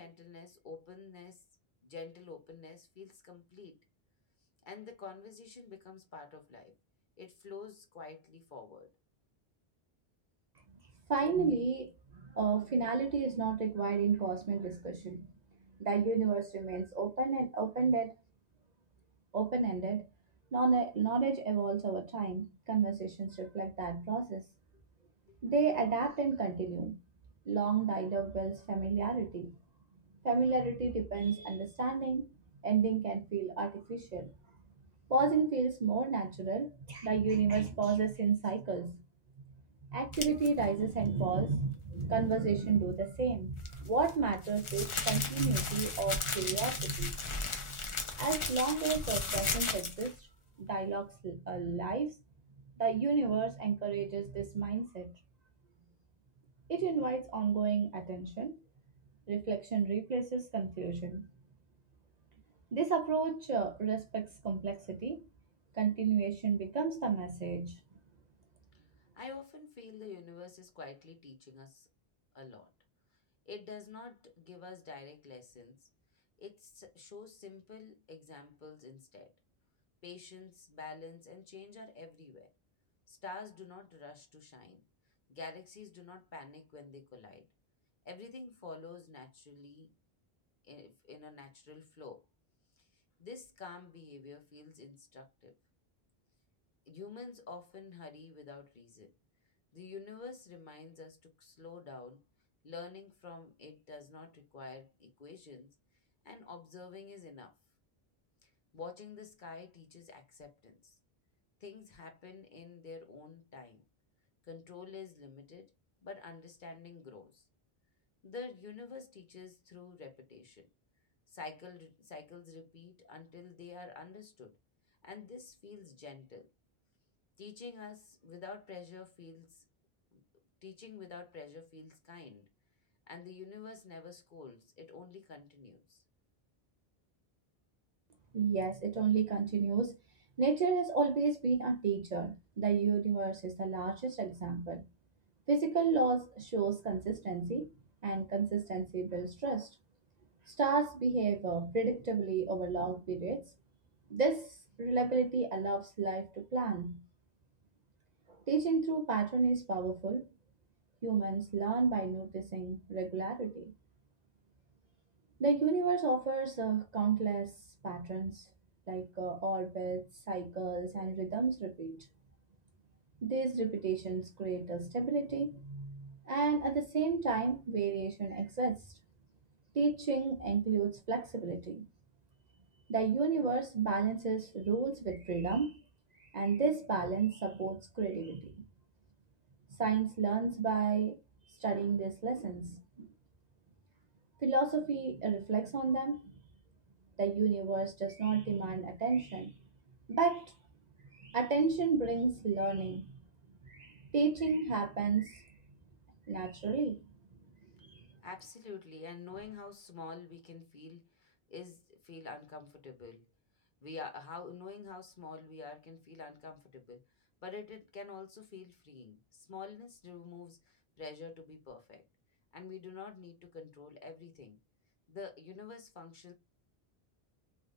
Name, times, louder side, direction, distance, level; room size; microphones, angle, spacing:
voice 1, 0.0-1.4 1.8-3.8 4.7-6.7 7.2-8.9 25.3-25.4 68.7-68.8 69.1-71.9 72.3-72.7 73.5-75.8 76.4-79.3 80.0-82.5 83.1-84.8 85.3-87.5 88.0-89.9 90.7-92.2 93.2-95.5 96.9-99.1 99.7-102.2 102.6-105.7 106.2-107.5 108.4-110.9 111.6-113.8 114.4-115.7 116.0-117.4 118.2-120.7 121.3-124.6 125.0-126.5 127.4-129.6 130.1-130.2 130.6-132.5 133.1-136.0 208.2-213.3 213.8-217.0 217.4-222.0 222.5-224.6 225.1-226.3, left 5 dB, 55° left, 0.9 m, -48 dB
voice 2, 11.1-15.3 15.8-18.1 19.3-20.1 20.5-24.4 25.4-27.0 27.5-29.5 30.2-32.3 32.6-34.3 35.1-39.0 39.9-47.4 47.7-47.8 48.1-50.1 50.6-52.2 52.8-55.1 56.7-58.5 59.3-61.3 62.7-65.2 65.7-67.7 138.3-139.9 140.4-144.8 145.5-147.7 148.0-149.7 150.5-153.5 154.1-157.0 158.5-160.3 161.0-163.7 165.4-167.5 167.8-168.4 168.9-172.1 173.2-178.8 179.7-181.9 182.9-185.8 186.3-188.6 189.8-191.2 191.6-193.1 194.4-196.3 197.2-199.5 200.1-200.5 201.1-203.2 203.6-205.4 206.3-207.0 207.9-208.0, right 5 dB, 50° right, 0.6 m, -32 dB
sound 1, 40.1-40.5 43.6-50.2, left 4 dB, 40° left, 0.5 m, -36 dB
3.3 x 2.7 x 2.4 m
omnidirectional pair, 1.0 m